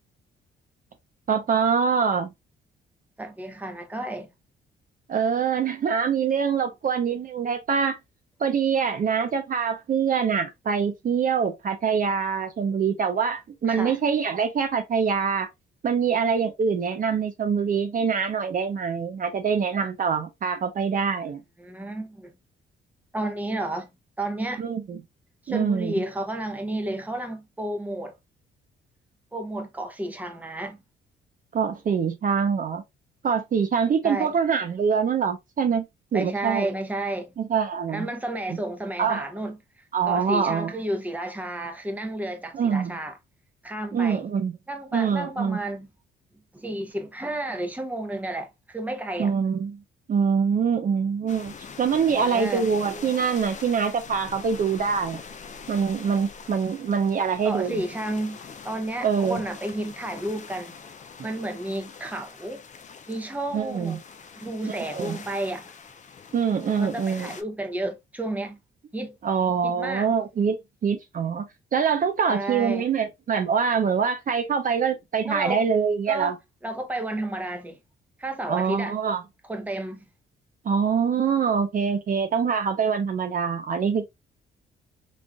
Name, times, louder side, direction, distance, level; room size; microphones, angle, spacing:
voice 1, 1.3-2.3 5.1-8.0 8.4-15.5 15.8-21.4 24.6-25.0 25.5-26.0 31.5-32.8 33.2-35.9 36.1-36.7 37.4-38.1 39.0-39.3 39.9-40.7 42.5-42.9 43.9-44.5 44.9-45.6 49.2-49.8 50.1-55.2 55.7-57.8 59.0-59.4 63.5-64.0 64.7-65.2 66.3-67.3 69.2-76.4 78.5-79.2 80.6-84.1, right 6 dB, 45° right, 0.5 m, -24 dB
voice 2, 3.2-4.3 13.7-14.0 21.6-22.3 23.1-23.9 24.2-24.6 25.4-28.2 29.3-30.8 34.0-34.3 36.1-37.4 37.9-39.6 40.1-43.2 43.6-44.2 44.7-45.9 46.5-49.3 52.1-52.7 57.4-60.8 61.2-62.6 63.1-64.0 64.4-65.7 66.6-68.6 68.9-69.2 69.6-70.1 72.3-72.9 75.3-75.6 76.1-76.3 76.6-77.8 78.2-79.0 79.4-80.0, right 1 dB, 10° right, 0.7 m, -31 dB
sound 1, 51.3-67.4, left 5 dB, 40° left, 0.6 m, -43 dB
3.8 x 2.4 x 2.3 m
cardioid pair, 90°, 20 cm